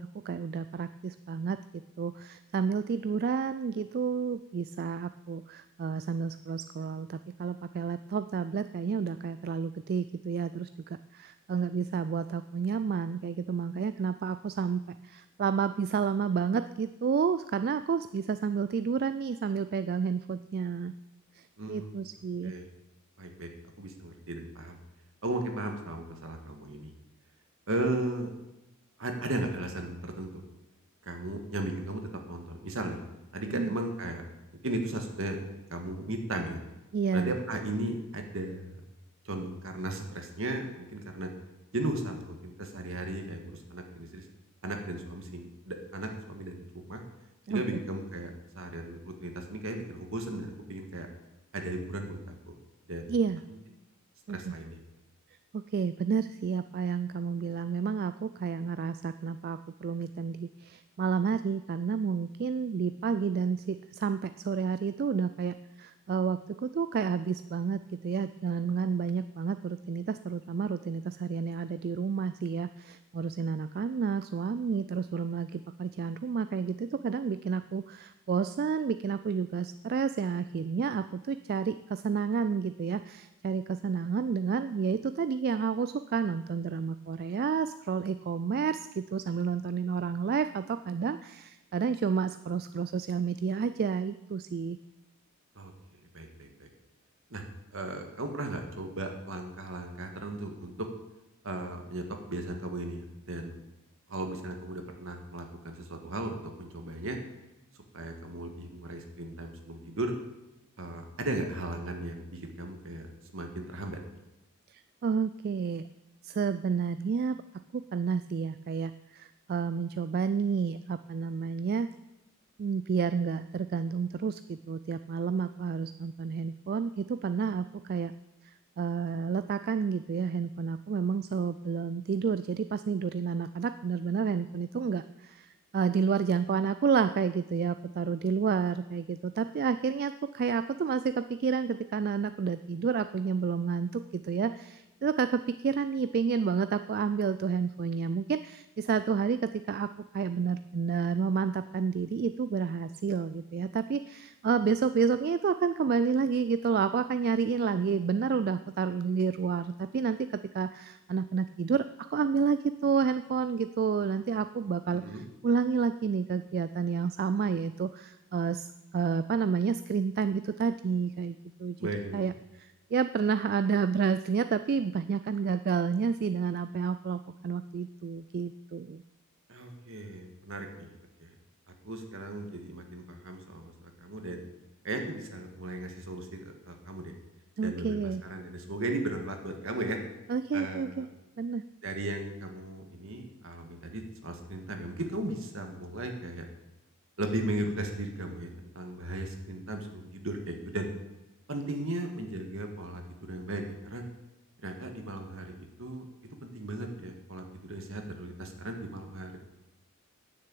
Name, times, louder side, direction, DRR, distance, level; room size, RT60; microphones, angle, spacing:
voice 1, 0.0-1.6 2.0-20.9 21.4-22.5 33.4-33.7 36.9-37.3 47.5-47.6 53.1-53.4 54.3-54.5 55.5-94.8 114.7-115.8 116.2-121.9 122.6-128.1 128.8-171.8 172.1-172.3 172.6-179.0 187.6-188.2 190.3-191.1 191.4-191.6, right 6 dB, 45° right, 12 dB, 0.3 m, -30 dB
voice 2, 21.6-21.9 22.4-22.7 23.2-23.5 23.8-24.8 25.2-26.9 27.7-28.3 29.0-30.4 31.0-33.0 33.3-34.2 34.6-35.4 35.7-36.6 37.1-38.8 39.3-41.3 41.7-44.3 44.6-47.0 47.5-51.1 51.5-52.6 52.9-53.1 54.3-54.8 95.6-95.7 96.1-96.7 97.3-97.5 97.7-100.9 101.4-103.5 104.1-107.2 107.9-110.1 110.8-113.1 113.3-114.0 164.9-165.2 171.8-172.2 179.5-180.9 181.2-181.3 181.8-184.4 184.8-187.1 187.6-190.0 190.5-191.1 191.8-196.4 197.2-200.9 201.5-204.0 204.6-206.0 206.5-209.4, right 1 dB, 65° right, 4 dB, 1.7 m, -36 dB
10.0 x 6.7 x 8.4 m, 0.97 s
head